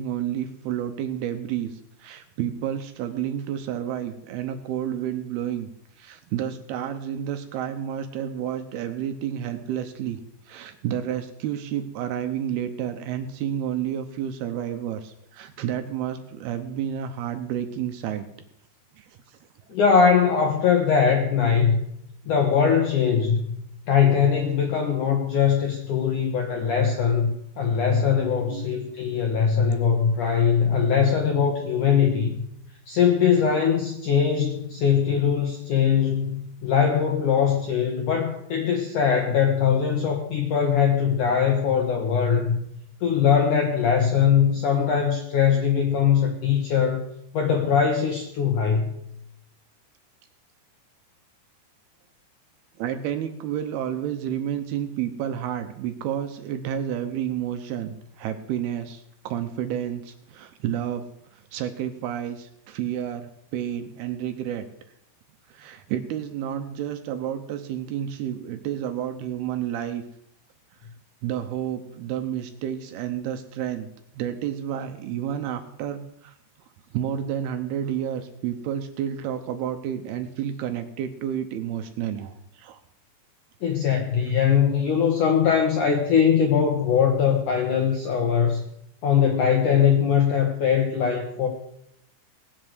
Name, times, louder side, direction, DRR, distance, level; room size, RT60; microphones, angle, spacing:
voice 1, 0.0-5.7 6.0-18.3 18.9-19.4 28.5-28.7 52.8-61.0 61.3-64.6 65.5-70.0 71.2-76.4 76.9-82.8, right 10 dB, 80° right, 8 dB, 2.3 m, -30 dB
voice 2, 19.7-21.8 22.3-23.4 23.9-27.3 27.6-32.3 32.9-42.6 43.0-47.0 47.3-48.9 83.6-88.6 89.0-91.5, left 7 dB, 65° left, 3 dB, 2.0 m, -21 dB
18.5 x 7.9 x 8.0 m, 0.76 s
omnidirectional pair, 5.5 m